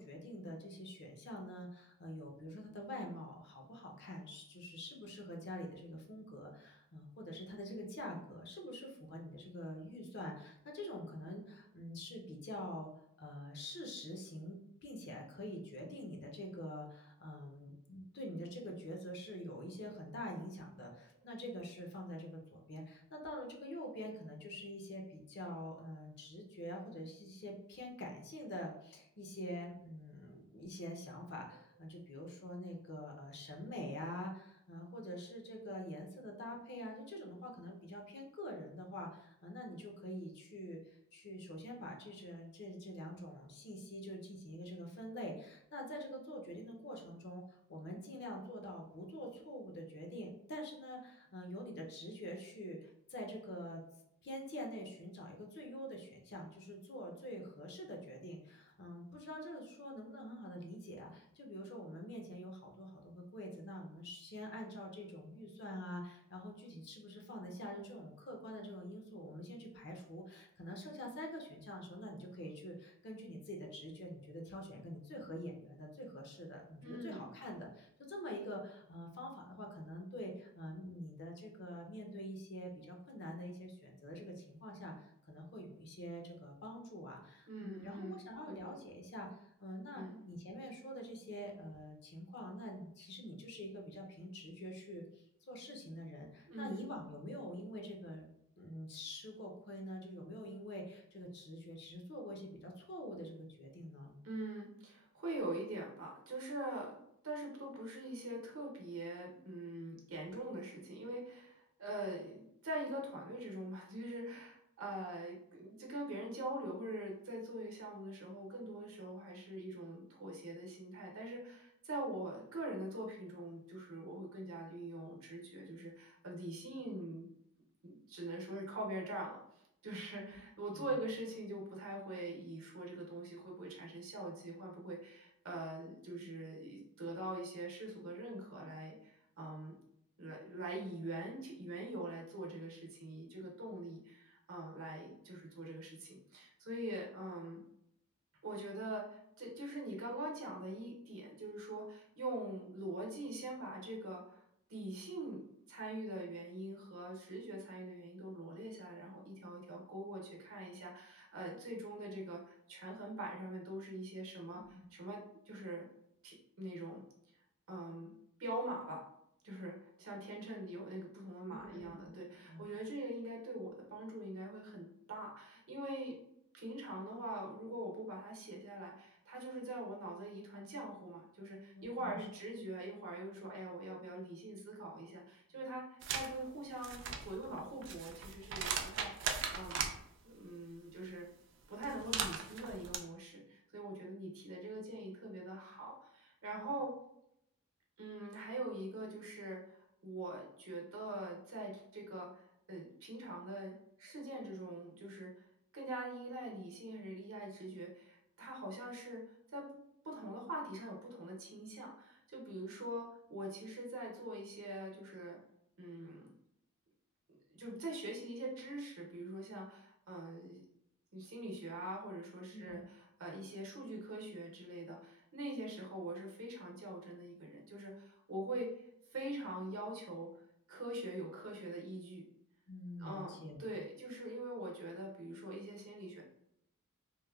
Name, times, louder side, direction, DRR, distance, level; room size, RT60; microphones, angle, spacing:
voice 1, 0.0-12.9 13.2-53.8 54.2-98.3 98.6-104.2 130.2-130.4 130.7-131.0 164.5-164.8 171.5-171.9 172.5-172.6 181.7-182.2 222.5-222.8 232.7-233.7, equal, 50° left, 1 dB, 0.5 m, -46 dB
voice 2, 76.8-77.3 87.5-88.2 88.5-88.8 89.9-90.2 96.5-96.8 104.2-127.3 127.8-129.4 129.8-139.8 140.2-147.6 148.4-154.4 154.7-165.9 166.2-167.0 167.7-168.1 168.4-169.0 169.4-176.2 176.5-189.8 190.2-191.3 191.7-196.9 198.0-199.8 200.0-205.4 205.7-209.7 210.0-215.4 215.8-216.3 217.3-220.6 221.1-228.8 229.1-230.3 230.7-232.3 233.0-236.2, right 1 dB, 80° right, 0 dB, 0.8 m, -44 dB
sound 1, 186.0-186.3 186.7-189.9 191.8-193.0, right 6 dB, 55° right, 0.3 m, -38 dB
3.0 x 2.1 x 2.3 m, 0.73 s
head